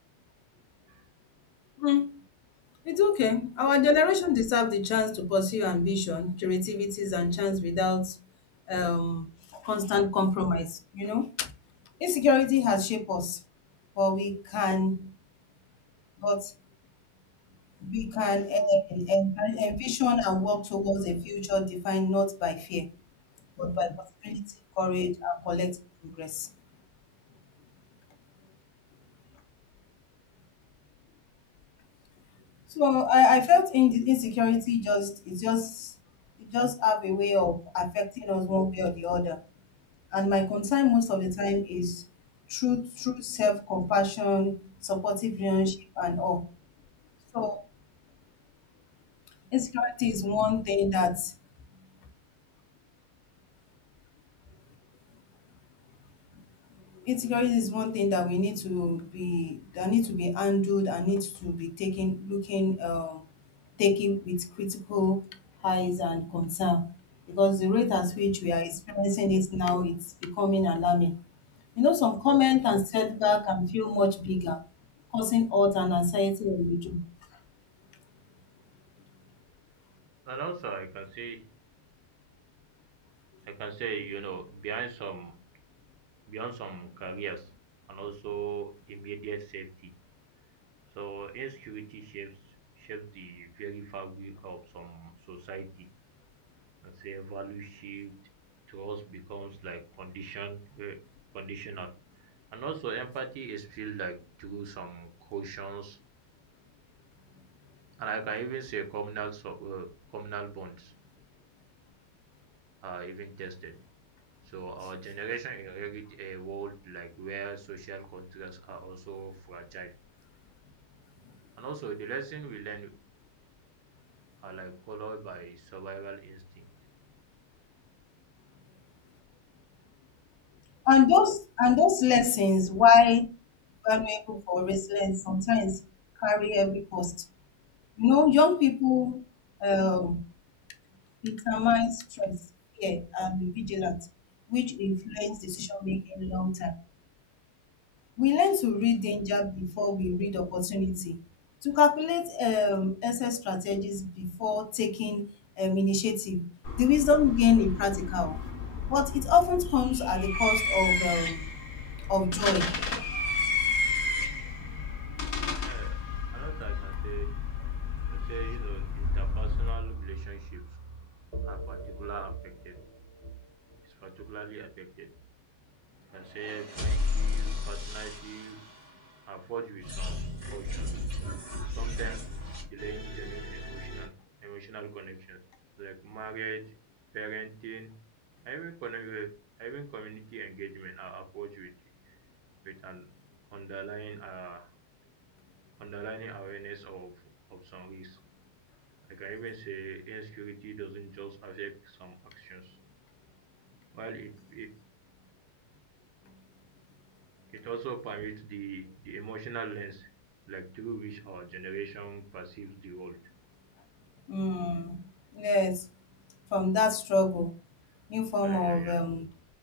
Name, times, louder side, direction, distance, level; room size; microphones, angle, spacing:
voice 1, 1.8-2.1 2.9-8.2 8.7-9.3 9.6-11.5 12.0-13.4 14.0-15.1 16.2-16.5 17.8-22.9 23.6-23.9 24.2-24.4 24.8-25.8 26.0-26.5 32.7-35.9 36.4-39.4 40.1-42.0 42.5-46.4 47.3-47.6 49.5-51.3 57.1-63.2 63.8-65.2 65.6-66.9 67.3-71.2 71.8-74.6 75.1-77.0 130.9-133.3 133.8-135.8 136.2-137.2 138.0-139.2 139.6-140.2 141.2-142.3 142.8-144.0 144.5-146.7 148.2-151.1 151.6-155.3 155.6-156.5 156.8-158.4 158.9-161.5 162.1-162.8 214.3-215.0 215.3-215.8 216.5-217.5 218.1-219.3, left 5 dB, 80° left, 2.3 m, -26 dB
voice 2, 80.3-81.5 83.4-85.4 86.3-87.5 87.9-89.9 91.0-95.9 96.8-98.3 98.7-101.0 101.3-101.9 102.2-106.0 108.0-111.0 112.8-113.8 114.5-119.9 121.6-123.0 124.4-126.7 165.6-166.0 166.3-167.3 168.1-170.8 171.4-172.7 173.8-175.1 176.1-178.7 179.3-181.0 181.3-185.4 185.8-186.7 187.1-188.0 188.4-191.7 192.1-192.2 192.7-193.1 193.5-194.7 195.8-197.2 197.5-198.2 199.1-202.8 203.9-204.7 207.5-210.1 210.5-213.3 218.4-219.0, right 6 dB, 75° right, 2.1 m, -40 dB
sound 1, 156.6-169.7, left 4 dB, 45° left, 1.7 m, -32 dB
sound 2, 169.0-173.8 174.2-174.3 174.7-174.8 175.1-175.2 176.1-179.4 179.8-184.1, left 2 dB, 25° right, 0.7 m, -34 dB
6.8 x 2.7 x 2.6 m
omnidirectional pair, 4.3 m